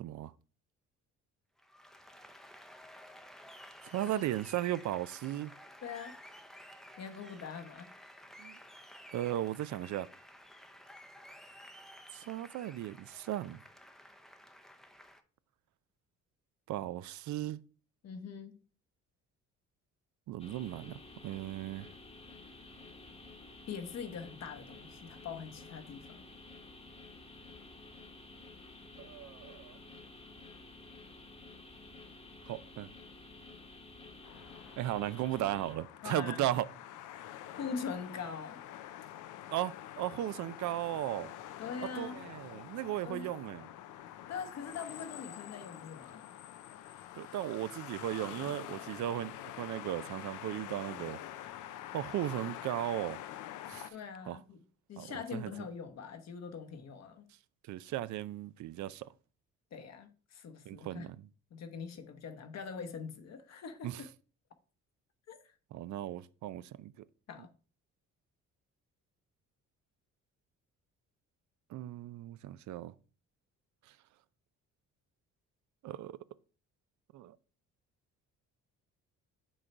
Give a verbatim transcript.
什么、啊？擦在脸上又保湿？对啊，你要公布答案吗？呃，我再想一下。擦在脸上，保湿。嗯哼。怎么这么难呢、啊？嗯。脸是一个很大的东西，它包含其他地方。好，嗯。哎、欸，好难，公布答案好了，猜不到。护唇膏。哦哦，护唇膏哦。对啊。哦对，那个我也会用哎。但可是大部分都女生在用，不是吗？对，但我自己会用，因为我骑车会会那个，常常会遇到那个哦护唇膏哦。对啊。哦。你夏天不太有用吧？几乎都冬天用啊。对，夏天比较少。对呀、啊，是不是？很困难。我就给你写个比较难，不要再卫生纸了。好，那我帮我想一个。好。嗯，我想一下哦。呃呃，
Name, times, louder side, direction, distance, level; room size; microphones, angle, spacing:
voice 1, 0.0-0.3 3.8-5.5 8.4-8.6 9.1-10.1 12.1-13.6 16.7-17.6 20.3-21.9 29.0-29.8 32.4-32.9 34.8-36.6 39.5-41.3 42.0-43.7 47.1-51.2 51.9-53.2 53.7-53.9 54.3-54.4 55.0-55.5 57.7-59.1 60.7-61.2 63.8-64.0 65.7-66.9 71.7-72.9 75.8-76.2 77.1-77.4, right 13 dB, 70° right, 0.5 m, -36 dB
Applause, 1.6-15.2, equal, ahead, 0.6 m, -53 dB
voice 2, 5.8-6.2 7.0-7.9 18.0-18.6 23.7-26.3 36.0-36.5 37.6-38.6 41.6-42.2 43.0-43.3 44.3-46.3 53.9-54.6 54.9-57.3 59.7-61.1 61.5-63.9 65.3-65.5 67.3-67.5, left 6 dB, 60° left, 1.0 m, -43 dB
sound 1, 20.4-35.8, left 2 dB, 20° left, 1.0 m, -52 dB
sound 2, 34.2-53.9, left 12 dB, 85° left, 0.5 m, -47 dB
6.3 x 3.9 x 4.4 m
cardioid pair, 90°, 30 cm